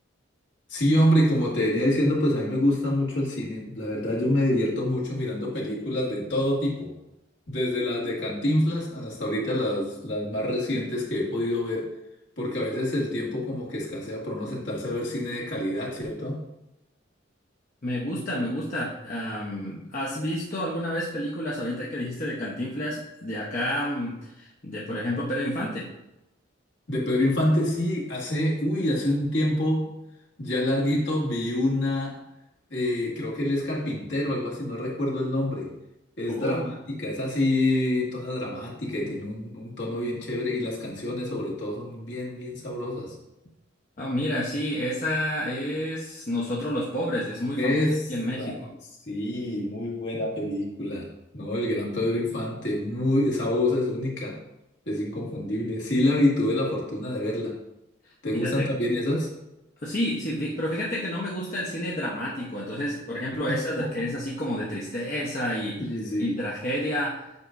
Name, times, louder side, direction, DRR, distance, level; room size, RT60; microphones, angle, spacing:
voice 1, 0.7-6.9 7.5-11.9 12.4-16.4 26.9-29.9 30.4-32.2 32.7-35.7 36.2-43.1 47.6-48.1 48.4-48.6 49.1-51.1 51.3-54.4 54.9-57.6 58.2-59.3 63.5-63.9 65.8-66.4, left 1 dB, 60° left, -3 dB, 1.9 m, -26 dB
voice 2, 17.8-25.9 36.3-36.7 44.0-47.8 48.1-48.7 58.3-58.7 59.8-65.8 66.2-67.2, equal, 40° left, -5 dB, 0.9 m, -30 dB
8.2 x 5.9 x 2.6 m, 0.91 s
head